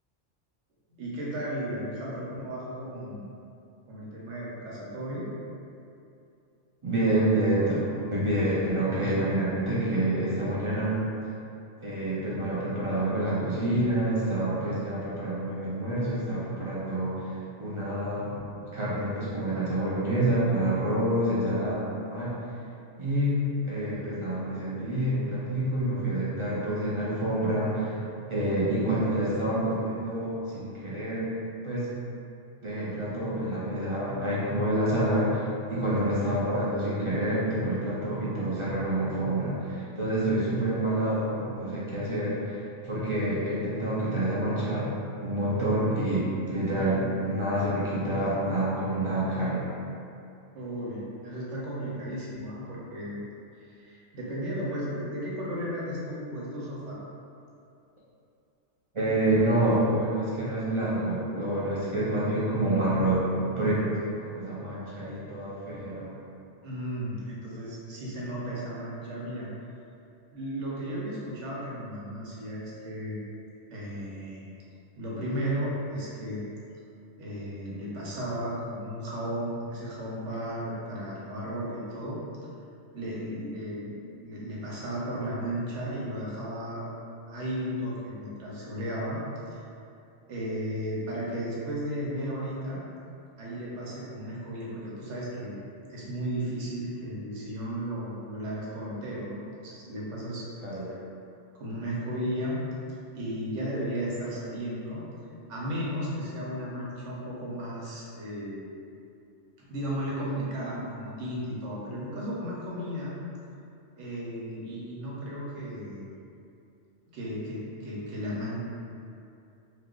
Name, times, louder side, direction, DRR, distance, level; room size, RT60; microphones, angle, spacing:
voice 1, 1.0-3.2 3.9-5.3 50.5-53.2 53.6-57.0 66.6-69.5 70.3-73.2 73.7-74.5 74.9-76.4 77.2-82.2 82.9-86.9 87.3-89.2 89.5-89.6 90.3-92.8 93.4-95.6 95.9-100.4 101.5-102.6 103.1-105.1 105.5-108.7 109.6-113.2 114.0-116.1 117.1-118.6, equal, 80° right, -6 dB, 1.1 m, -34 dB
voice 2, 6.8-11.1 11.8-17.3 17.6-18.4 18.7-22.4 23.0-28.0 28.3-31.3 31.6-31.9 32.6-44.9 45.2-49.7 58.9-63.3 63.6-66.2 100.6-100.8, right 1 dB, 50° right, -9 dB, 0.3 m, -27 dB
2.7 x 2.3 x 3.6 m, 2.6 s
omnidirectional pair, 1.3 m